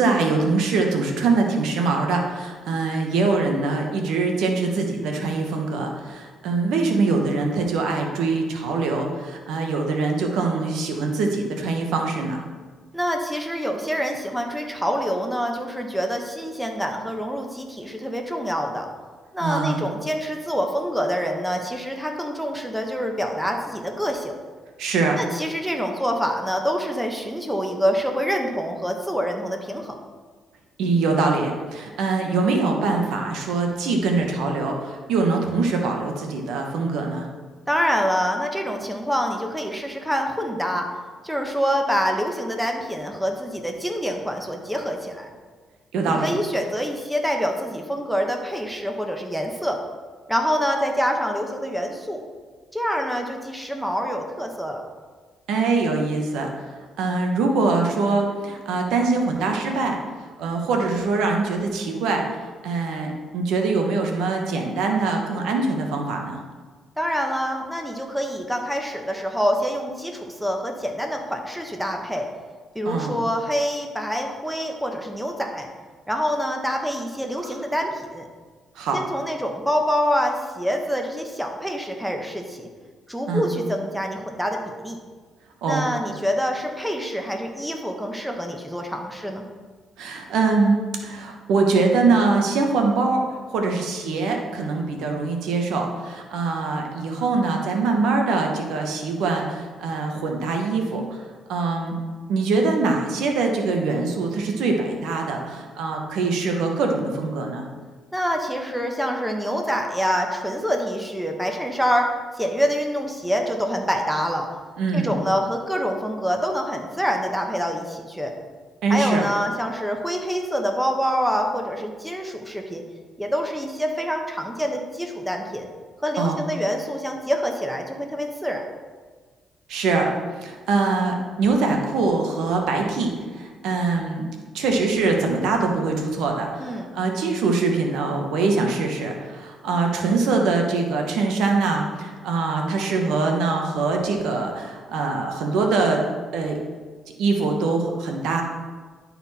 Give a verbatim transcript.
啊，有同事总是穿的挺时髦的，嗯、呃，也有人呢一直坚持自己的穿衣风格。嗯，为什么有的人他就爱追潮流，啊、呃，有的人就更喜欢自己的穿衣方式呢？那其实有些人喜欢追潮流呢，就是觉得新鲜感和融入集体是特别重要的。那那种啊，坚持自我风格的人呢，其实他更重视的就是表达自己的个性。那是。其实这种做法呢，都是在寻求一个社会认同和自我认同的平衡。一有道理。嗯、有没有办法说既跟着潮流，又能同时保留自己的风格呢？当然了，那这种情况你就可以试试看混搭，就是说把流行的单品和自己的经典款所结合起来。你有道理。可以选择一些代表自己风格的配饰或者是颜色，然后呢再加上流行的元素，这样呢就既时髦又有特色了。哎，有意思。嗯、如果说呃担心混搭失败，呃，或者是说让人觉得奇怪，嗯、你觉得有没有什么简单的、更安全的方法呢？当然了，那你就可以刚开始的时候先用基础色和简单的款式去搭配，比如嗯，说黑白灰或者是牛仔，然后呢搭配一些流行的单品，先从好。那种包包啊、鞋子这些小配饰开始试起，逐步去嗯，增加你混搭的比例。那你哦。觉得是配饰还是衣服更适合你去做尝试呢？嗯，我觉得呢，先换包儿或者是鞋可能比较容易接受，啊、以后呢再慢慢的这个习惯，呃，混搭衣服。嗯、你觉得哪些的这个元素它是最百搭的？啊、可以适合各种的风格呢？那其实像是牛仔呀、纯色 T 恤、白衬衫儿、简约的运动鞋就都很百搭了。这种呢嗯，和各种风格都能很自然的搭配到一起去。还有真是。呢，像是灰黑色的包包啊，或者是金属饰品，也都是一些非常常见的基础单品，和流行的哦。元素相结合起来就会特别自然。是。呃，牛仔裤和白 T，嗯，确实是怎么搭都不会出错的。嗯。呃，金属饰品呢，我也想试试。啊、纯色的这个衬衫呐、啊，它适合呢和这个呃很多的呃衣服都很搭。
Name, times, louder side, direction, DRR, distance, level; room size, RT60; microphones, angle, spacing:
voice 1, 0.0-12.4 19.4-19.8 24.8-25.2 30.8-37.3 45.9-46.3 55.5-56.5 57.0-60.0 60.4-62.2 62.6-66.4 72.8-73.2 78.7-79.0 83.3-83.5 85.6-85.9 90.0-93.2 93.5-101.2 101.5-101.9 102.3-107.7 114.8-115.2 118.8-119.3 126.2-126.4 129.7-130.1 130.4-134.3 134.5-146.1 146.3-146.6 147.2-148.4, right 3 dB, 85° right, 2 dB, 1.1 m, -23 dB
voice 2, 12.9-18.9 19.3-24.3 25.2-30.0 37.7-40.8 41.2-45.3 46.0-49.8 50.3-52.2 52.7-54.8 67.0-72.3 72.7-75.7 76.1-78.3 78.9-82.7 83.1-85.0 85.6-89.4 108.1-112.1 112.3-114.5 114.9-118.3 118.9-122.8 123.2-125.7 126.0-128.6 136.6-136.9, equal, 5° right, 2 dB, 1.1 m, -26 dB
11.5 x 4.3 x 4.2 m, 1.5 s
cardioid pair, 90°, 0 cm